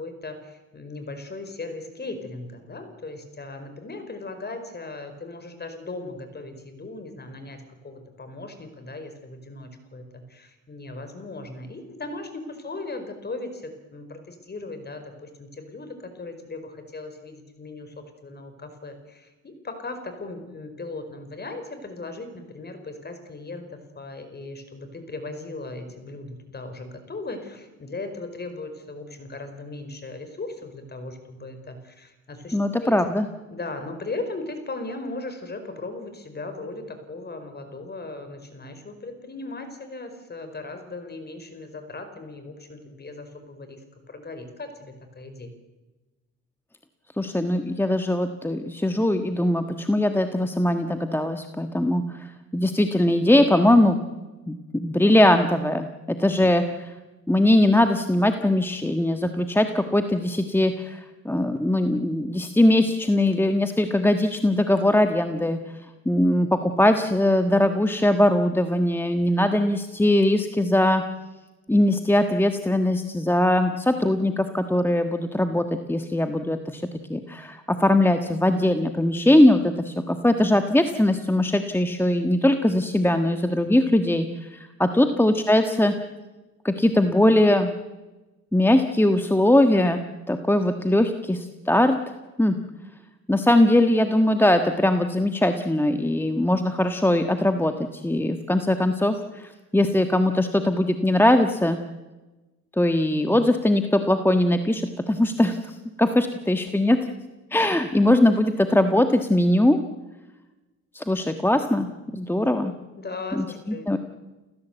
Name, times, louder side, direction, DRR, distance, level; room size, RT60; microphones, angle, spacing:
voice 1, 0.0-33.0 33.5-43.8 44.1-45.5 84.9-85.1 113.0-113.9, left 2 dB, 35° left, 8 dB, 5.0 m, -37 dB
voice 2, 32.5-33.3 47.2-54.0 54.5-54.6 54.8-56.9 57.3-65.6 66.0-71.0 71.7-76.8 77.1-86.0 86.6-87.7 88.5-90.0 90.3-92.0 92.4-92.6 93.3-101.8 102.8-107.0 107.5-109.8 110.9-112.7 113.4-113.5 113.9-114.0, left 1 dB, 5° left, 7 dB, 1.5 m, -21 dB
30.0 x 15.5 x 8.1 m, 1.1 s
cardioid pair, 90°, 30 cm